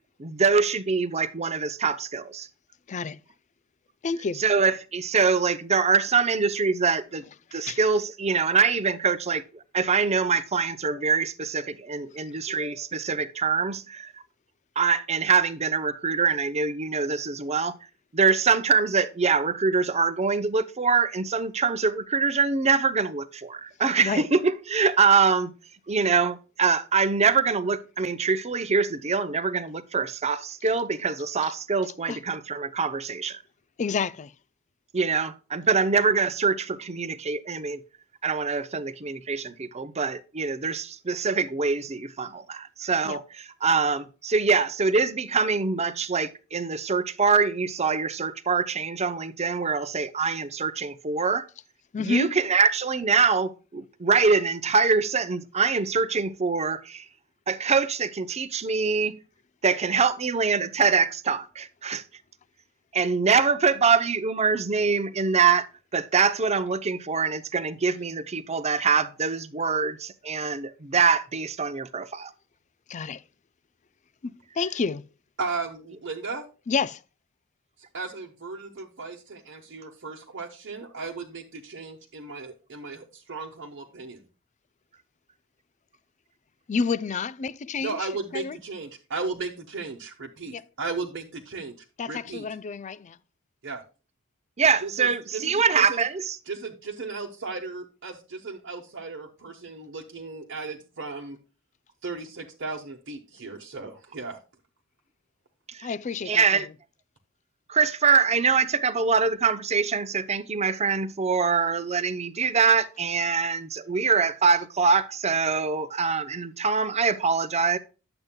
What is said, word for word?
those should be like one of his top skills. Got it. Thank you. So if, so like there are some industries that the, the skills, you know, and I even coach, like if I know my clients are very specific in industry specific terms, I, and having been a recruiter, and I know you know this as well, there's some terms that, yeah, recruiters are going to look for, and some terms that recruiters are never going to look for. Okay. Right. um, you know, uh, I'm never going to look, I mean, truthfully, here's the deal. I'm never going to look for a soft skill, because the soft skill is going to come from a conversation. Exactly. You know, but I'm never going to search for communicate. I mean, I don't want to offend the communication people, but you know, there's specific ways that you funnel that. So, yeah. um, so yeah, so it is becoming much like in the search bar. You saw your search bar change on LinkedIn where it'll say, I am searching for. Mm-hmm. You can actually now write an entire sentence. I am searching for a coach that can teach me, that can help me land a TEDx talk. And never put Bobby Umar's name in that, but that's what I'm looking for. And it's going to give me the people that have those words and that based on your profile. Got it. Thank you. Um, Linda? Yes. As a word of advice to answer your first question, I would make the change in my in my strong, humble opinion. You would not make the change? No, I would Frederick? make the change. I will make the change. Repeat. Yep. I would make the change. That's Repeat. actually what I'm doing right now. Yeah. Yeah. Just so a, see what just happens. A, just a just an outsider, as just an outsider person looking at it from thirty-six thousand feet here. So yeah. I appreciate and, that. Christopher, I know I took up a lot of the conversation, so thank you, my friend, for letting me do that. And we are at five o'clock. So, um, and Tom, I apologize.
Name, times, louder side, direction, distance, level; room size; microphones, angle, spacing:
voice 1, 0.2-2.5 4.4-7.2 7.5-14.2 14.8-17.7 18.1-25.5 25.9-33.4 34.9-37.8 38.2-51.5 52.0-57.1 57.5-59.2 59.6-62.0 62.9-65.7 65.9-72.3 94.6-96.4 105.7-105.9 106.3-106.7 107.7-117.8, right 5 dB, 30° right, 0.6 m, -24 dB
voice 2, 2.9-3.2 4.0-4.4 7.5-7.8 10.9-11.0 12.5-12.8 24.0-24.3 32.1-32.2 33.8-34.3 43.0-43.2 51.9-52.4 72.9-73.2 74.2-75.1 76.7-77.0 86.7-88.6 90.5-90.6 92.0-93.2 105.8-106.6, left 5 dB, 35° left, 0.4 m, -29 dB
voice 3, 75.4-76.5 77.9-84.2 87.8-92.4 93.6-93.8 94.8-96.0 96.5-101.4 102.0-104.4, right 4 dB, 60° right, 1.1 m, -35 dB
10.5 x 7.9 x 2.2 m
head